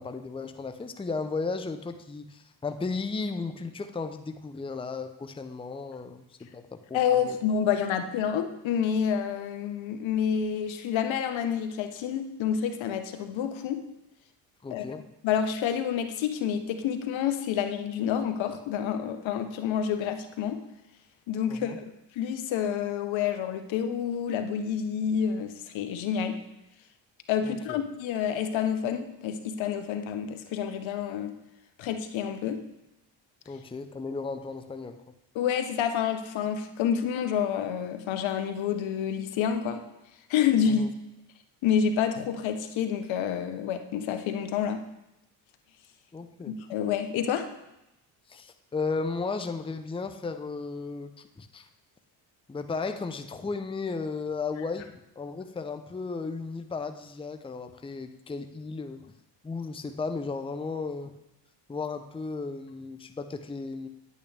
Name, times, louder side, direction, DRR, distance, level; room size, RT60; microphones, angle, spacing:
voice 1, 0.0-7.4 14.6-15.1 21.5-21.8 27.4-27.8 33.5-35.0 40.6-40.9 46.1-46.5 48.3-51.6 52.5-59.0 59.4-61.1 61.7-63.9, left 4 dB, 10° left, 8 dB, 0.7 m, -35 dB
voice 2, 6.9-13.8 14.7-20.6 21.3-21.8 22.1-26.4 27.3-31.3 31.8-32.6 35.3-39.8 40.3-40.9 41.6-44.8 46.5-47.5, left 8 dB, 70° left, 8 dB, 1.1 m, -28 dB
10.0 x 8.8 x 3.4 m, 0.89 s
supercardioid pair, 65°, 48 cm